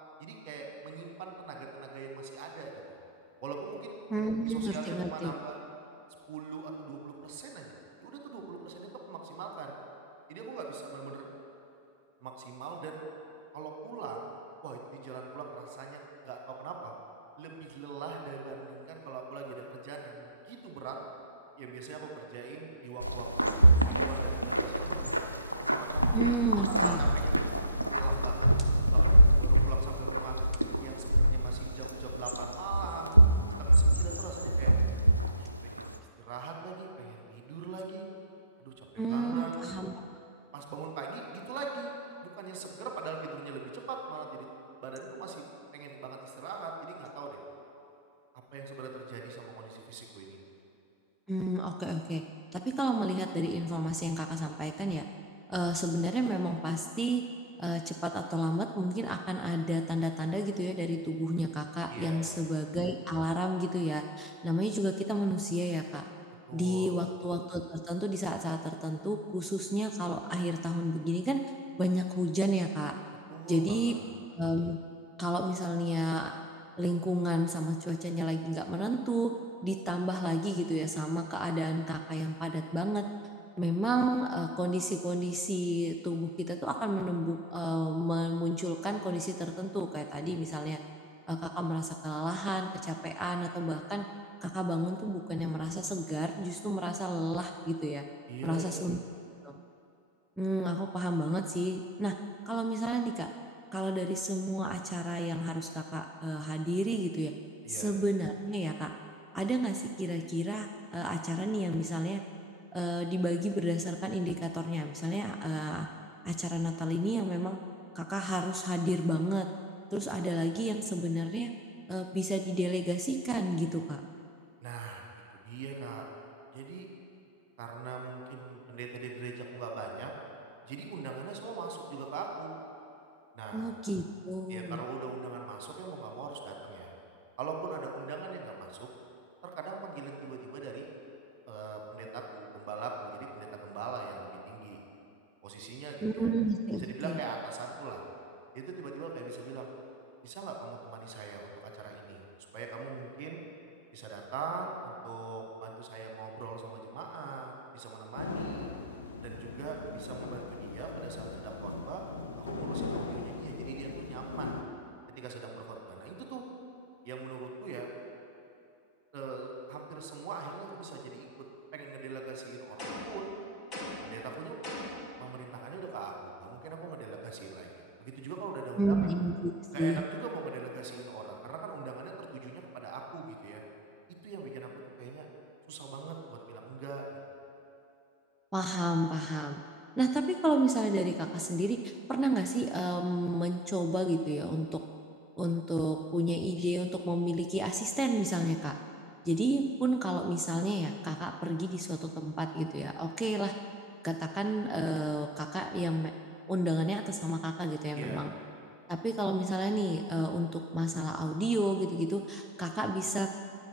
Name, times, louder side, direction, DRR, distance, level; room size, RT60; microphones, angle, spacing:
voice 1, 0.2-3.0 3.4-5.6 6.3-7.7 8.0-9.8 10.3-11.3 12.2-13.0 13.5-14.3 14.6-16.9 17.4-21.0 21.6-23.5 23.9-25.3 25.7-26.3 26.6-27.3 27.9-28.5 28.9-30.4 30.8-33.1 33.6-34.7 35.4-35.9 36.2-38.1 38.6-39.5 39.9-40.0 40.5-41.9 42.3-44.5 44.8-45.4 45.7-47.4 48.5-50.4 61.9-62.3 66.5-67.0 73.3-74.0 90.2-90.4 90.8-90.9 98.3-98.8 107.6-107.9 124.6-125.0 125.4-126.0 126.5-126.9 127.6-130.1 130.6-132.6 133.3-133.7 134.5-136.9 137.4-138.9 139.4-140.9 141.5-144.8 145.4-146.3 146.7-148.0 148.5-149.7 150.2-152.2 152.5-153.4 153.9-158.7 159.2-162.0 162.4-164.6 165.2-166.4 167.0-167.9 169.1-171.3 171.7-173.3 174.0-174.6 175.2-179.1 179.7-183.6 184.2-185.3 185.7-187.2 207.9-208.2, right 5 dB, 50° right, 2 dB, 1.3 m, -41 dB
voice 2, 4.1-5.3 26.1-27.0 39.0-40.1 51.3-52.2 52.5-55.1 55.5-57.2 57.6-66.0 66.5-71.5 71.8-72.9 73.5-73.9 74.4-74.8 75.2-76.3 76.8-79.3 79.6-83.1 83.6-90.8 91.3-94.1 94.4-98.0 98.4-99.0 99.4-99.6 100.4-102.2 102.5-103.3 103.7-107.3 107.7-108.9 109.3-112.2 112.7-115.9 116.2-117.6 117.9-119.5 119.9-121.5 121.9-124.0 133.5-134.8 146.0-147.2 178.8-179.5 179.8-180.0 188.5-189.6 190.0-194.8 195.4-198.7 199.2-203.5 204.0-206.1 206.5-208.3 208.9-213.3, right 1 dB, 5° right, 2 dB, 0.4 m, -31 dB
sound 1, 23.0-36.0, right 1 dB, 85° right, 0.3 m, -25 dB
sound 2, 158.2-164.6, left 4 dB, 70° left, 0.6 m, -39 dB
sound 3, 172.8-173.2 173.7-174.1 174.6-175.1, left 1 dB, 30° left, 2.1 m, -39 dB
9.5 x 8.0 x 4.5 m, 2.7 s
figure-of-eight pair, 90°, 0 cm